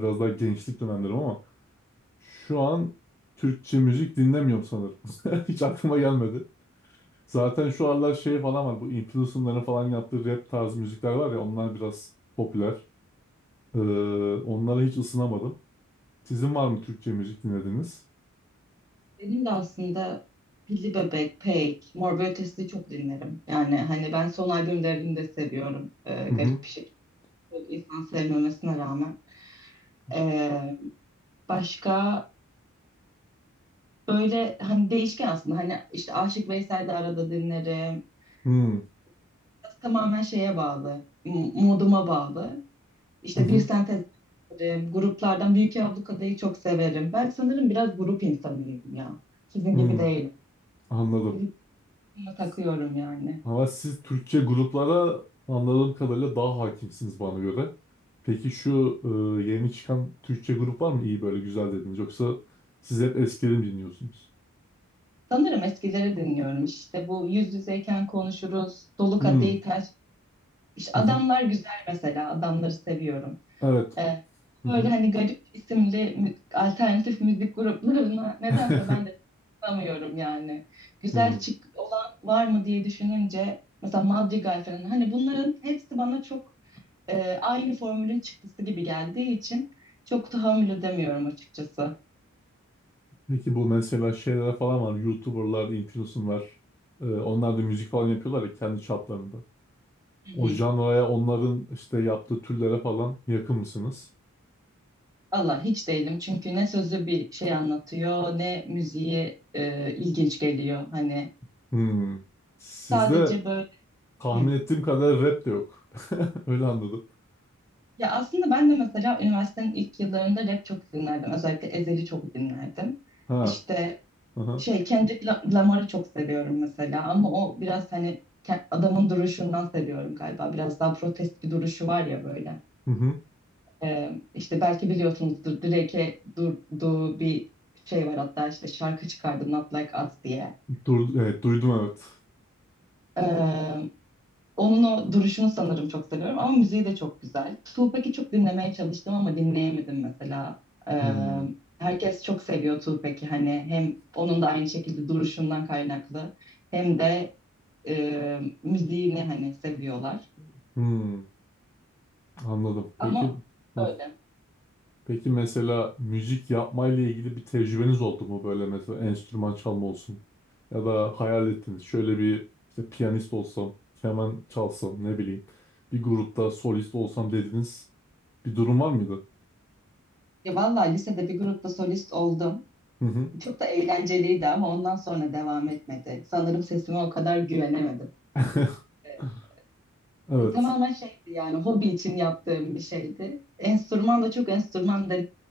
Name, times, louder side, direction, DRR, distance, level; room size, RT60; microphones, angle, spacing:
voice 1, 0.0-1.4 2.2-2.9 3.4-6.4 7.3-12.1 12.4-12.8 13.7-15.6 16.3-18.0 26.3-26.6 38.4-38.8 43.4-43.7 49.7-50.0 50.9-51.4 53.4-57.7 58.2-62.4 62.8-64.2 69.2-69.5 70.9-71.2 73.6-74.0 74.6-74.9 78.5-79.0 81.1-81.4 93.3-96.5 97.0-99.4 100.4-104.1 111.7-112.2 112.6-113.4 114.2-117.0 123.3-123.6 124.4-124.7 132.9-133.2 140.7-142.1 151.0-151.5 160.8-161.2 162.4-163.3 163.8-163.9 165.1-170.2 170.7-172.4 172.8-173.7 174.0-175.4 175.9-177.8 178.4-179.2 183.0-183.3 188.3-188.8 189.2-189.4 190.3-190.6, left 1 dB, 10° left, 1 dB, 0.7 m, -26 dB
voice 2, 19.2-20.2 20.7-26.8 27.5-29.7 30.1-30.9 31.5-32.2 34.1-38.0 39.8-42.6 43.2-44.0 44.6-49.2 49.5-50.3 51.3-51.5 52.2-53.4 65.3-69.8 70.8-73.3 74.0-74.2 74.6-75.3 75.7-79.0 79.6-83.5 83.8-86.4 87.1-88.3 88.6-89.6 90.1-91.9 100.3-100.6 105.3-111.3 112.9-113.6 114.3-114.5 118.0-122.9 123.4-123.9 124.6-128.2 128.4-132.6 133.8-137.4 137.9-140.5 143.2-143.9 144.6-147.1 147.3-150.5 150.9-151.5 151.8-157.3 157.8-160.2 163.0-163.3 163.8-164.1 180.4-182.6 183.4-188.1 189.1-189.2 190.4-195.2, equal, 15° right, 1 dB, 1.7 m, -26 dB
8.0 x 4.1 x 2.9 m, 0.26 s
head